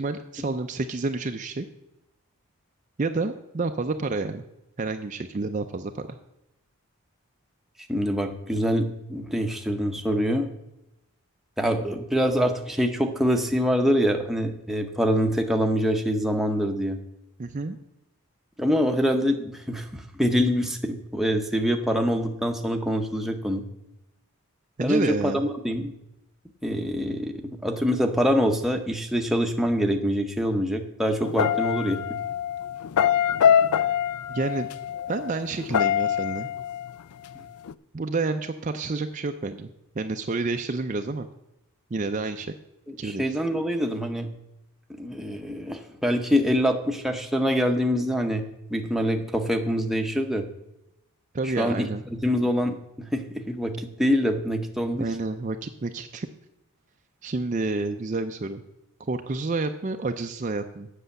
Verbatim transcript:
ihtimal sallıyorum sekizden üçe düşecek. Ya da daha fazla para yani. Herhangi bir şekilde daha fazla para. Şimdi bak güzel değiştirdin soruyu. Ya biraz artık şey çok klasiği vardır ya hani e, paranın tek alamayacağı şey zamandır diye. Hı hı. Ama o herhalde belirli bir se- e, seviye paran olduktan sonra konuşulacak konu. Ben Bence de önce ya. paramı alayım. E, atıyorum mesela paran olsa işte çalışman gerekmeyecek şey olmayacak. Daha çok vaktin olur ya. Yani ben de aynı şekildeyim ya seninle. Burada yani çok tartışılacak bir şey yok bence. Yani soruyu değiştirdim biraz ama yine de aynı şey. Fikirdeyiz. Şeyden dolayı dedim hani e, belki elli altmış yaşlarına geldiğimizde hani büyük ihtimalle kafa yapımız değişir de Tabii şu ya an aynen. ihtiyacımız olan vakit değil de nakit olduğu için. Aynen vakit nakit. Şimdi güzel bir soru. Korkusuz hayat mı, acısız hayat mı?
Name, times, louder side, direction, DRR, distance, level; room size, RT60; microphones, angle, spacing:
voice 1, 0.0-1.7 3.0-4.4 4.8-6.2 17.4-17.8 24.8-25.5 34.3-34.7 35.1-36.5 37.9-39.7 39.9-41.3 41.9-42.5 43.0-43.4 51.3-52.0 54.9-56.3 57.2-58.6 59.0-60.9, right 3 dB, 35° right, 6 dB, 0.4 m, -29 dB
voice 2, 7.9-10.5 11.6-17.0 18.6-23.7 24.8-25.9 26.6-32.0 42.9-44.3 44.9-50.5 51.4-55.1, equal, ahead, 3 dB, 0.7 m, -25 dB
sound 1, 31.2-36.9 37.2-37.4 37.7-37.8, left 9 dB, 85° left, 0.4 m, -24 dB
7.9 x 6.3 x 8.0 m, 0.87 s
head